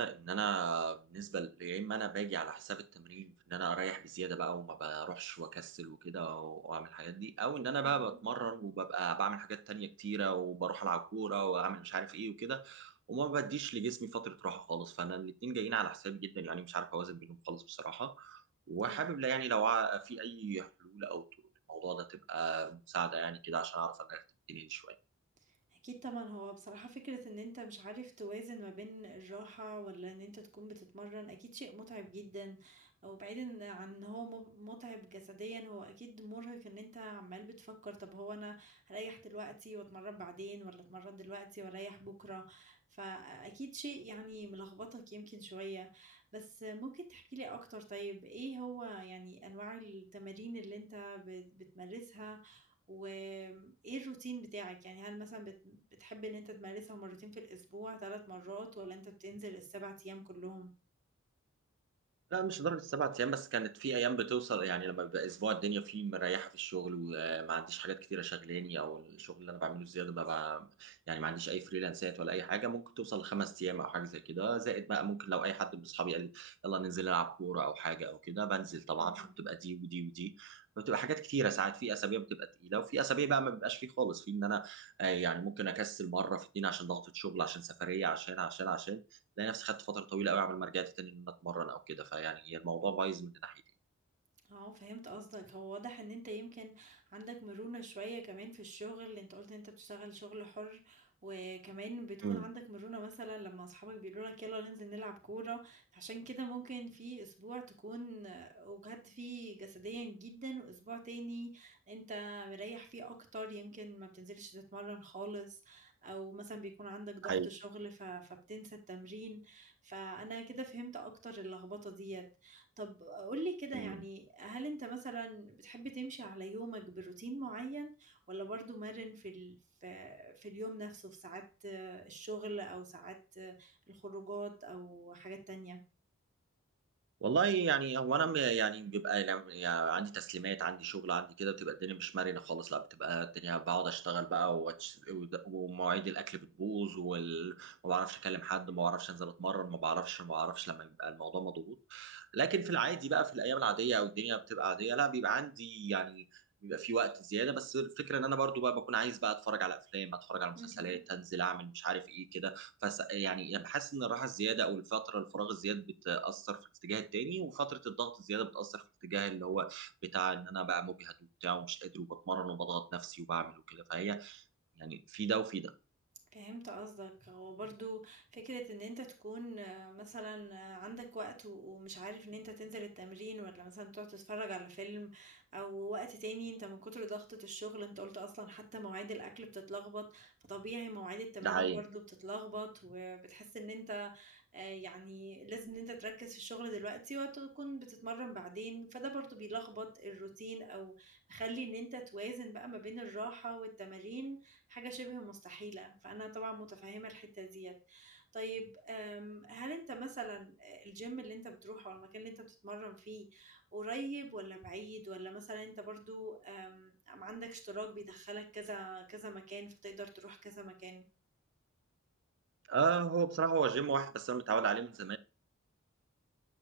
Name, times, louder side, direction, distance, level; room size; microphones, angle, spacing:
voice 1, 0.0-18.4 18.7-21.2 21.7-24.2 24.5-25.0 62.3-89.0 89.4-93.5 102.2-102.4 117.2-117.5 123.7-124.0 137.2-156.2 156.6-171.1 171.4-174.4 174.8-175.7 191.4-191.8 222.7-225.2, right 6 dB, 60° right, 0.4 m, -36 dB
voice 2, 7.8-8.2 18.8-19.1 25.8-60.7 79.0-79.3 94.5-135.8 160.6-161.0 176.3-221.0, right 2 dB, 40° right, 1.2 m, -45 dB
7.4 x 6.8 x 2.4 m
head